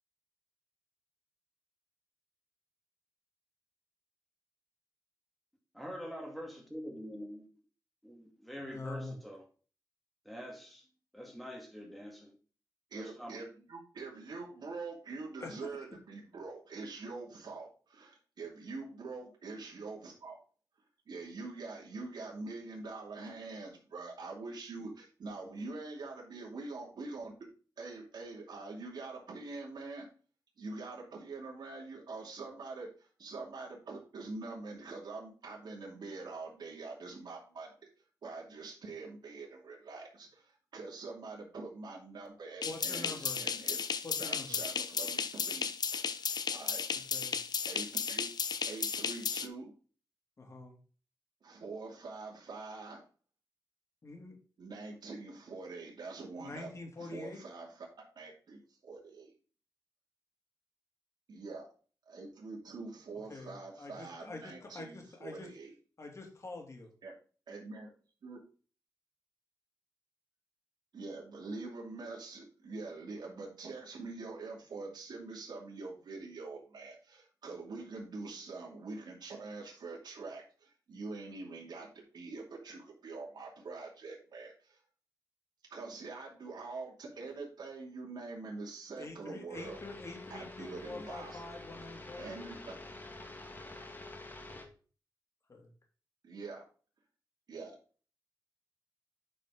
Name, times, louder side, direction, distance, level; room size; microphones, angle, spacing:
voice 1, 5.7-7.4 8.0-9.5 10.2-10.9 11.1-12.4 12.9-13.4, equal, ahead, 2.1 m, -45 dB
voice 2, 8.7-9.1 15.4-15.5 42.6-43.4 44.0-44.6 47.1-47.4 50.4-50.8 54.0-54.4 56.4-57.4 63.3-65.5 66.0-66.9 89.0-92.4 95.5-95.7, left 2 dB, 40° left, 2.7 m, -45 dB
voice 3, 12.9-20.4 21.1-27.3 27.8-30.1 30.6-37.7 38.2-43.9 44.2-47.0 47.6-48.3 48.7-49.7 51.4-53.0 54.6-56.7 57.0-57.9 58.2-59.3 61.3-61.7 62.1-65.7 67.0-67.1 67.5-67.9 68.2-68.4 70.9-84.8 85.7-89.8 90.3-91.4 92.2-92.8 96.2-96.6 97.5-97.8, right 3 dB, 75° right, 2.6 m, -45 dB
sound 1, 42.6-49.5, left 6 dB, 65° left, 0.7 m, -34 dB
sound 2, 89.5-94.6, left 2 dB, 25° left, 1.7 m, -48 dB
9.7 x 5.2 x 3.9 m
wide cardioid pair, 115°, 7 cm